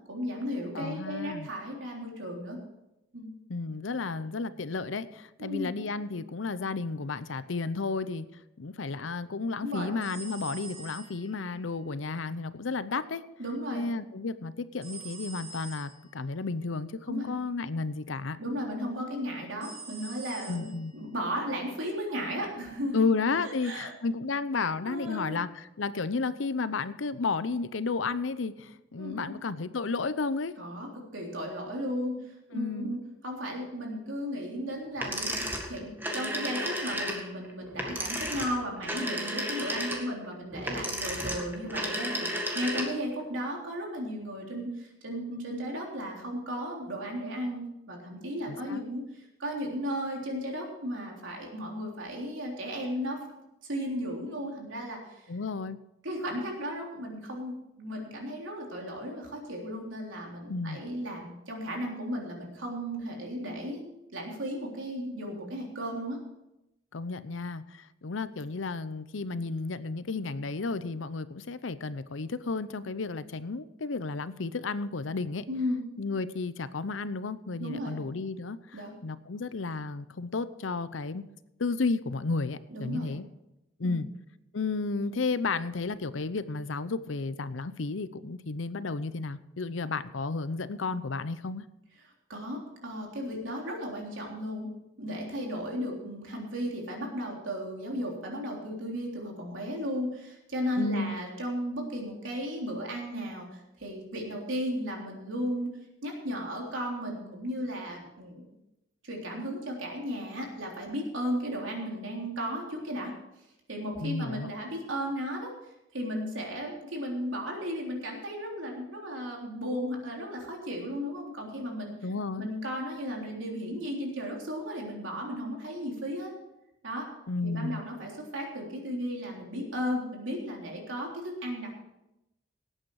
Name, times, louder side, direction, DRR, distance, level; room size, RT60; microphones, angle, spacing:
voice 1, 0.1-2.6 3.1-3.3 5.4-5.7 9.6-9.9 13.4-13.8 17.1-17.3 18.4-23.0 23.4-23.9 24.8-25.4 29.0-29.4 30.6-33.0 33.2-35.4 35.6-42.3 42.5-53.2 53.6-55.2 56.0-66.2 75.5-75.8 77.6-78.0 78.7-79.0 82.7-83.1 83.8-84.0 92.3-94.7 95.0-105.7 106.0-108.5 109.0-113.1 113.7-115.5 115.9-122.0 122.4-126.3 126.8-127.1 127.4-131.7, equal, 85° right, 0 dB, 3.6 m, -35 dB
voice 2, 0.7-1.5 3.5-8.3 8.6-13.2 13.7-18.4 20.5-20.9 22.9-30.5 32.5-33.0 48.5-48.8 55.3-55.8 60.5-60.8 66.9-75.4 76.0-81.2 81.6-83.3 83.8-84.1 84.5-91.6 100.8-101.2 114.0-114.5 122.0-122.5 127.3-127.8, left 4 dB, 85° left, 14 dB, 0.7 m, -32 dB
sound 1, 10.0-11.6 14.8-16.1 19.6-21.0, right 5 dB, 30° right, 1.8 m, -45 dB
sound 2, 35.0-43.1, equal, 10° right, 1.8 m, -33 dB
18.0 x 8.9 x 4.8 m, 0.89 s
head